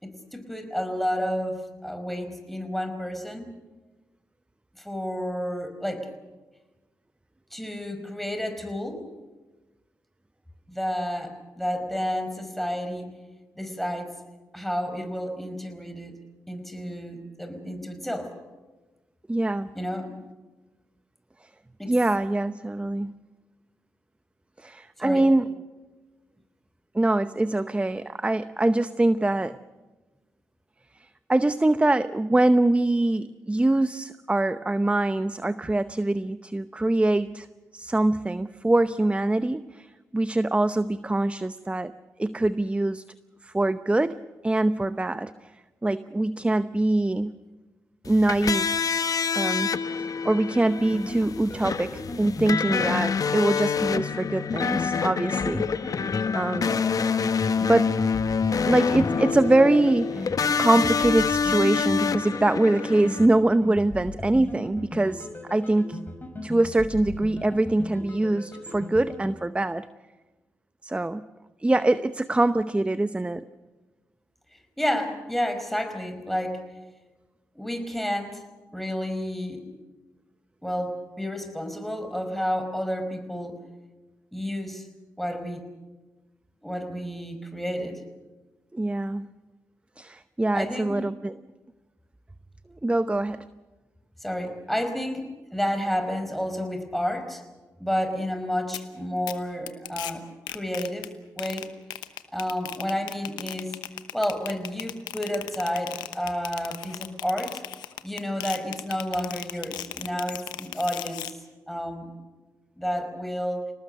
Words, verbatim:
It's to put a lot of uh, weight in one person for like to create a tool that that then society decides how it will integrate it into the, into itself. Yeah. You know, it's Yeah, yeah, totally. I sorry. mean, no, it's it's okay. I I just think that I just think that when we use our, our minds, our creativity to create something for humanity, we should also be conscious that it could be used for good and for bad. Like, we can't be naive, um, or we can't be too utopic in thinking that it will just be used for good things, obviously. Um, but like it's it's a very complicated situation, because if that were the case, no one would invent anything, because I think to a certain degree everything can be used for good and for bad. So yeah, it, it's a complicated, isn't it? Yeah, yeah, exactly. Like we can't really, well, be responsible of how other people use what we what we created. Yeah, yeah, I it's a little think, bit. Go go ahead. sorry, I think that happens also with art, but in a much more uh, creative way. Um, what I mean is, well, when you put aside a piece of art, you know that it's no longer yours. Now it's the audience um, that will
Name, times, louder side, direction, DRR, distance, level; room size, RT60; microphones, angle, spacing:
voice 1, 0.0-3.5 4.8-6.1 7.5-9.1 10.7-13.1 13.6-14.1 14.5-16.2 16.5-18.3 19.7-20.2 21.8-21.9 25.0-25.3 74.8-76.6 77.5-78.4 78.7-79.7 80.6-83.6 84.3-84.9 85.2-85.6 86.6-88.0 90.5-91.0 94.2-97.4 97.8-101.7 102.3-103.7 104.1-107.6 108.0-111.3 111.7-112.1 112.8-113.7, equal, 5° left, 7 dB, 5.1 m, -30 dB
voice 2, 19.3-19.7 21.9-23.1 24.6-25.5 26.9-29.6 31.0-37.5 37.7-39.9 40.1-41.9 42.2-43.0 43.4-44.2 44.4-45.5 45.8-47.4 48.1-48.8 49.3-49.7 50.0-56.0 56.3-56.8 57.6-57.9 58.7-66.0 66.4-69.9 70.8-71.2 71.6-73.4 88.7-89.3 90.0-91.4 92.8-93.5, right 2 dB, 15° right, 13 dB, 0.8 m, -24 dB
sound 1, 48.0-63.3, left 6 dB, 55° left, 1.0 m, -27 dB
sound 2, 50.8-54.1 55.4-69.3, left 2 dB, 25° left, 5.2 m, -37 dB
sound 3, 98.7-98.8 99.3-99.4 99.7-100.1 100.5-101.1 101.4-111.3, left 13 dB, 85° left, 1.0 m, -36 dB
28.5 x 19.0 x 6.7 m, 1.2 s
supercardioid pair, 45°, 7 cm